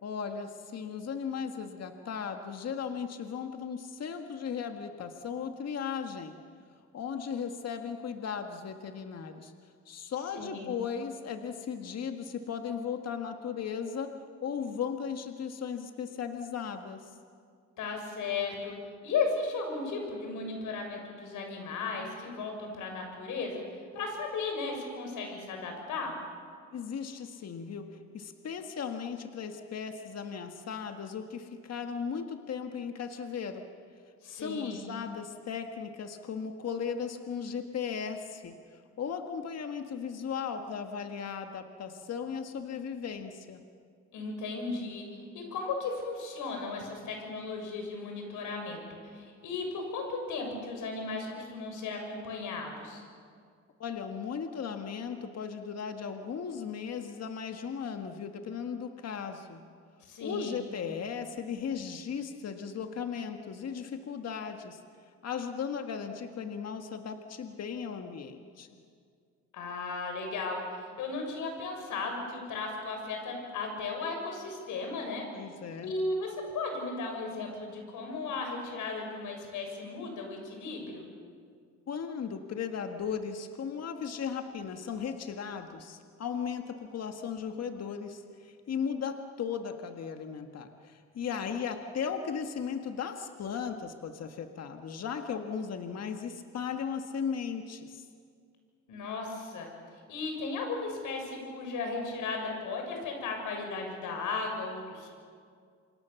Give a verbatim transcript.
Olha, sim, os animais resgatados geralmente vão para um centro de reabilitação ou triagem, onde recebem cuidados veterinários. Só Sim. depois é decidido se podem voltar à natureza ou vão para instituições especializadas. Tá certo. E existe algum tipo de monitoramento dos animais que voltam para a natureza para saber, né, se conseguem se adaptar? Existe sim, viu? Especialmente para espécies ameaçadas ou que ficaram muito tempo em cativeiro. São Sim. usadas técnicas como coleiras com G P S ou acompanhamento visual para avaliar a adaptação e a sobrevivência. Entendi. E como que funcionam essas tecnologias de monitoramento? E por quanto tempo que os animais costumam ser acompanhados? Olha, o monitoramento pode durar de alguns meses a mais de um ano, viu? Dependendo do caso. O Sim. G P S, ele registra deslocamentos e dificuldades, ajudando a garantir que o animal se adapte bem ao ambiente. Ah, legal. Eu não tinha pensado que o tráfego afeta até o ecossistema, né? Pois é. E você pode me dar um exemplo de como a retirada de uma espécie muda o equilíbrio? Quando predadores como aves de rapina são retirados, aumenta a população de roedores e muda toda a cadeia alimentar. E aí até o crescimento das plantas pode ser afetado, já que alguns animais espalham as sementes. Nossa! E tem alguma espécie cuja retirada pode afetar a qualidade da água ou do solo?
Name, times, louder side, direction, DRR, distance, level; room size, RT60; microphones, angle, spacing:
voice 1, 0.0-6.4 6.9-9.5 9.9-17.2 26.7-33.7 34.2-43.6 53.8-59.6 60.2-64.8 65.2-68.7 75.3-75.9 81.9-98.1, left 6 dB, 55° left, 5 dB, 1.8 m, -36 dB
voice 2, 10.4-10.7 17.8-18.7 19.0-23.6 23.9-26.2 34.2-34.8 44.1-45.0 45.3-53.0 60.0-60.6 69.5-75.5 75.8-81.0 98.9-99.7 100.1-105.1, left 4 dB, 85° left, 2 dB, 6.8 m, -35 dB
28.0 x 26.5 x 7.1 m, 2.2 s
cardioid pair, 90°, 30 cm